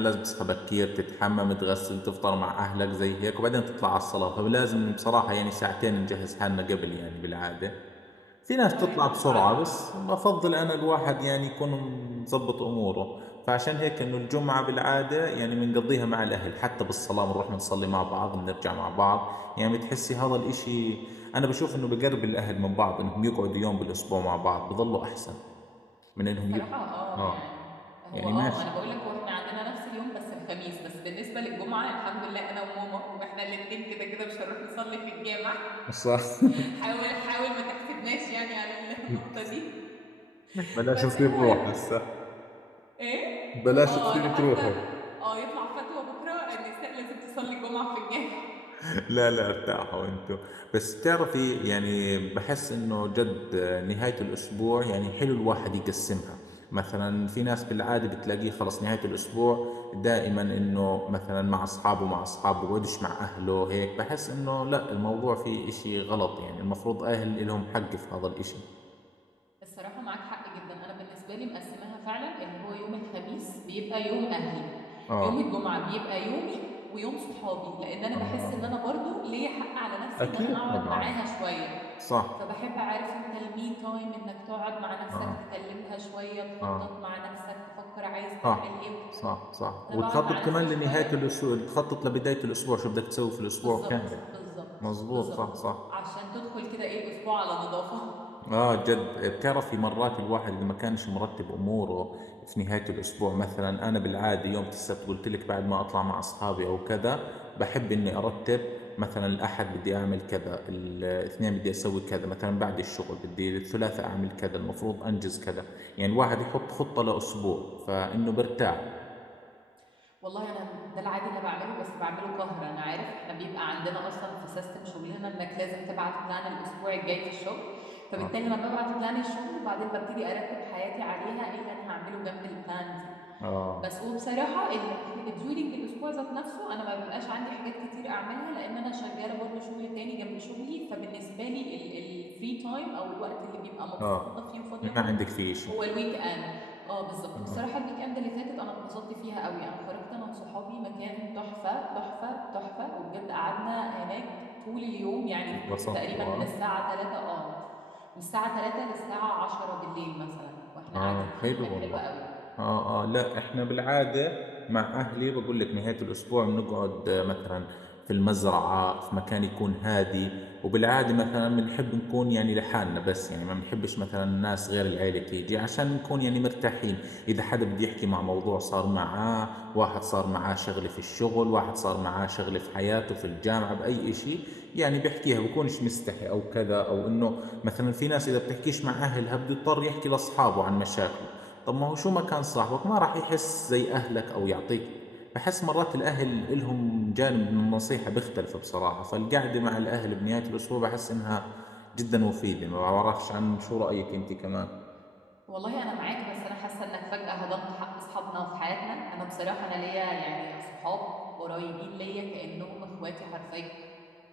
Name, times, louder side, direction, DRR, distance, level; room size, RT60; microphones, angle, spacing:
voice 1, 0.0-7.7 8.5-25.4 26.2-26.7 27.2-27.4 28.1-28.6 35.9-36.7 39.1-39.2 40.5-42.1 43.5-44.7 48.7-68.6 75.1-75.4 78.1-78.7 80.2-81.1 82.0-82.4 85.1-85.4 86.6-86.9 88.4-88.6 89.2-94.1 94.8-95.8 98.5-108.7 109.0-118.8 128.2-128.3 133.4-133.8 144.0-144.2 144.8-145.7 147.4-147.6 155.7-156.5 160.9-162.0 162.6-164.4 164.7-170.3 170.6-194.8 195.3-204.7, left 2 dB, 35° left, 8 dB, 0.4 m, -29 dB
voice 2, 8.7-9.4 26.5-27.7 28.0-35.6 36.5-39.6 40.5-41.6 43.0-43.3 43.7-44.7 45.2-48.4 69.6-74.7 74.9-76.6 76.9-81.7 82.4-86.5 86.8-87.6 87.9-88.9 89.9-90.5 90.8-91.1 93.6-93.9 94.3-94.7 95.1-95.4 95.9-98.1 120.2-133.0 133.3-144.0 144.5-145.1 145.7-154.3 154.6-157.5 158.1-162.2 205.5-211.1 211.4-213.6, right 1 dB, 60° right, 0 dB, 1.5 m, -35 dB
14.5 x 7.1 x 6.3 m, 2.7 s
wide cardioid pair, 45°, 10 cm